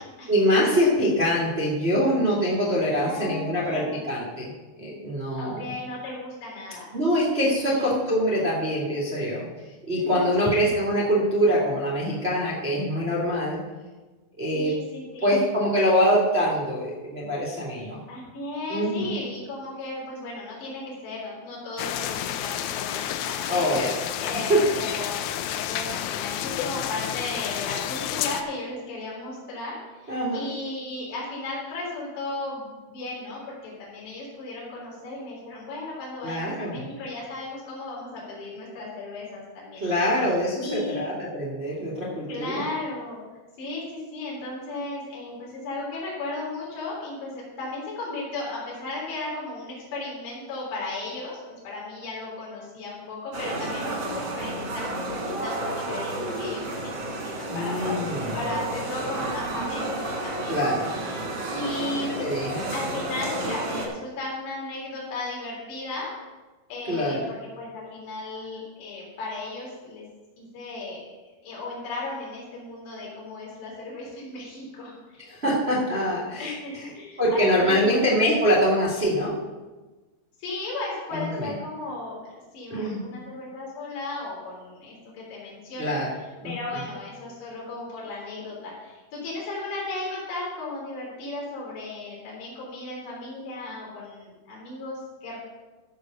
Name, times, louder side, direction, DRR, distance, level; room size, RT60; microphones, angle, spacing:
voice 1, 0.3-4.5 4.8-5.6 6.9-9.5 9.9-13.6 14.4-14.7 15.2-18.0 18.7-19.2 23.5-23.9 24.5-24.6 25.0-25.1 30.1-30.5 36.2-36.9 39.8-42.6 57.5-58.3 60.5-60.9 61.8-62.6 66.8-67.2 75.3-76.9 77.2-79.3 81.1-81.5 82.7-83.0 85.8-86.1 86.4-86.8, equal, 75° right, -6 dB, 0.5 m, -24 dB
voice 2, 2.9-4.2 5.4-6.9 7.7-7.9 10.0-10.7 14.5-15.3 17.8-23.7 24.2-39.8 40.6-41.1 42.3-43.2 43.6-57.8 58.3-60.6 61.5-62.3 62.7-66.1 66.7-70.1 70.4-71.1 71.4-75.3 76.4-78.0 80.4-86.0 86.4-95.4, left 2 dB, 65° left, -5 dB, 6.0 m, -35 dB
sound 1, 21.8-28.4, left 11 dB, 90° left, 3.2 m, -30 dB
sound 2, 53.3-63.9, right 1 dB, 45° right, 1.6 m, -31 dB
14.5 x 5.0 x 6.7 m, 1.2 s
omnidirectional pair, 5.4 m